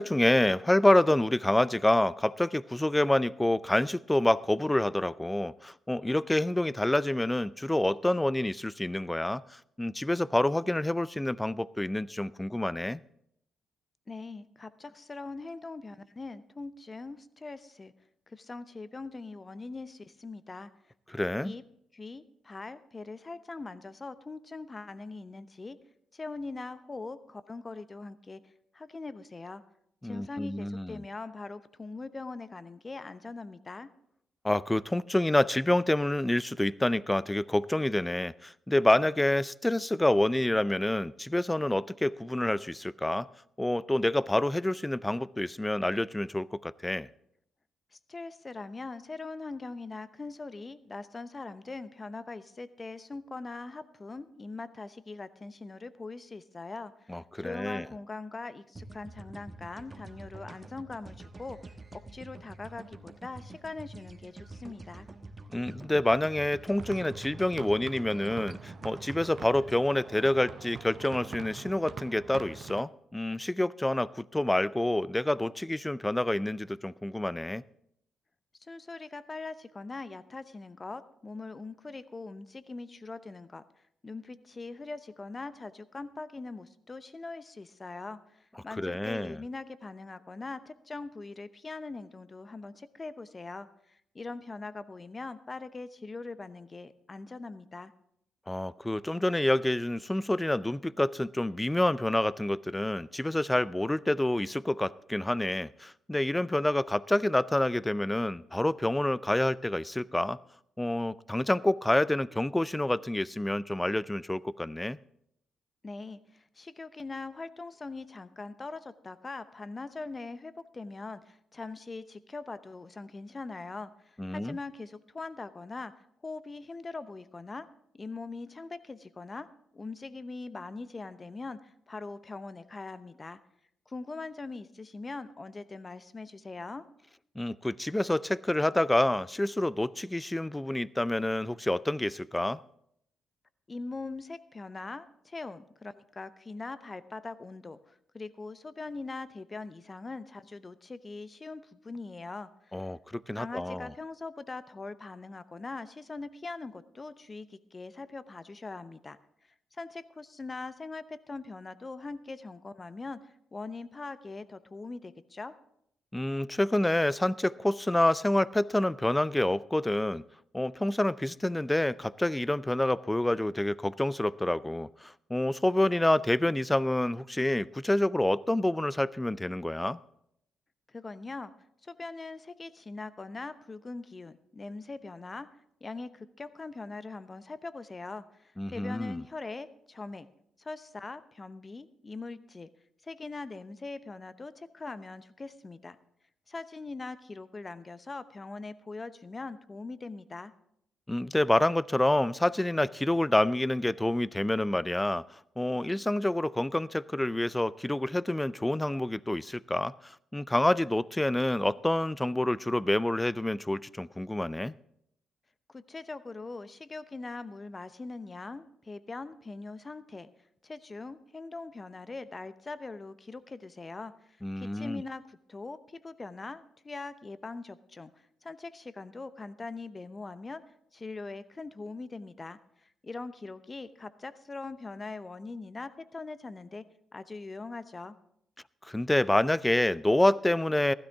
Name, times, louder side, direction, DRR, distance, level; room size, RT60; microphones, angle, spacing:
voice 1, 0.0-13.0 21.1-21.5 30.0-31.0 34.4-43.3 43.6-47.1 57.1-57.9 65.5-77.6 88.8-89.4 98.5-110.4 110.8-115.0 124.2-124.6 137.4-142.6 152.7-153.9 166.1-170.2 170.5-180.0 188.6-189.2 201.1-205.2 205.6-214.7 224.4-225.0 238.8-240.9, left 1 dB, 15° left, 20 dB, 0.4 m, -28 dB
voice 2, 14.1-17.9 18.3-20.7 21.4-21.6 21.9-25.8 26.1-29.6 30.0-33.9 47.9-65.1 78.6-83.6 84.0-97.9 115.8-125.9 126.2-127.7 127.9-129.5 129.7-133.4 133.9-136.8 143.7-152.9 153.3-159.2 159.7-165.5 180.9-181.5 181.8-185.5 185.8-190.3 190.6-192.7 193.0-196.0 196.5-200.5 215.7-220.3 220.6-230.6 230.9-236.8 237.1-238.1, left 3 dB, 35° left, 14 dB, 0.8 m, -42 dB
sound 1, 58.7-71.0, right 2 dB, 30° right, 1.3 m, -47 dB
sound 2, 66.7-72.8, right 6 dB, 50° right, 0.5 m, -45 dB
15.5 x 13.0 x 3.5 m, 0.73 s
hypercardioid pair, 45°, 0 cm